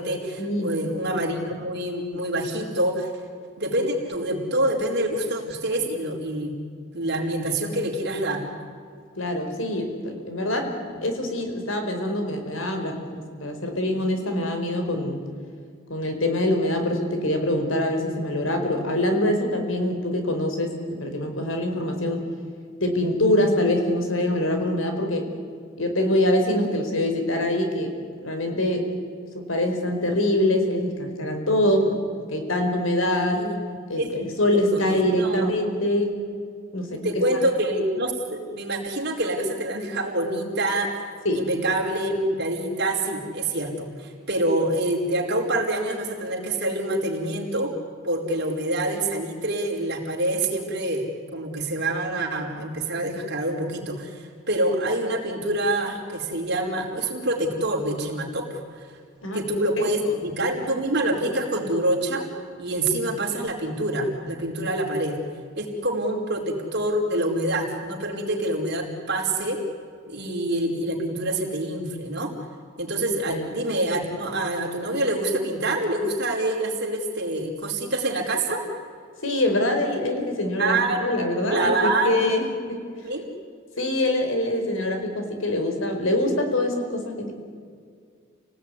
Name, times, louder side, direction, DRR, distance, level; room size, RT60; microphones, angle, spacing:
voice 1, 0.0-3.1 3.6-6.7 6.9-8.5 33.2-33.6 34.0-34.1 34.5-35.5 36.9-41.0 41.3-47.7 48.0-58.9 59.3-62.3 62.6-65.2 65.6-69.6 70.1-72.3 72.8-78.7 80.6-81.1 81.5-82.1 83.0-83.3, right 1 dB, 55° right, 0 dB, 4.8 m, -26 dB
voice 2, 9.2-15.2 15.9-22.2 22.8-25.2 25.8-27.9 28.2-28.8 29.3-32.0 32.3-33.4 33.9-36.1 36.7-37.0 41.2-41.4 59.2-59.4 60.1-60.2 73.3-73.5 79.2-82.8 83.8-87.3, left 1 dB, 85° left, 5 dB, 4.8 m, -24 dB
29.5 x 19.0 x 9.9 m, 2.1 s
head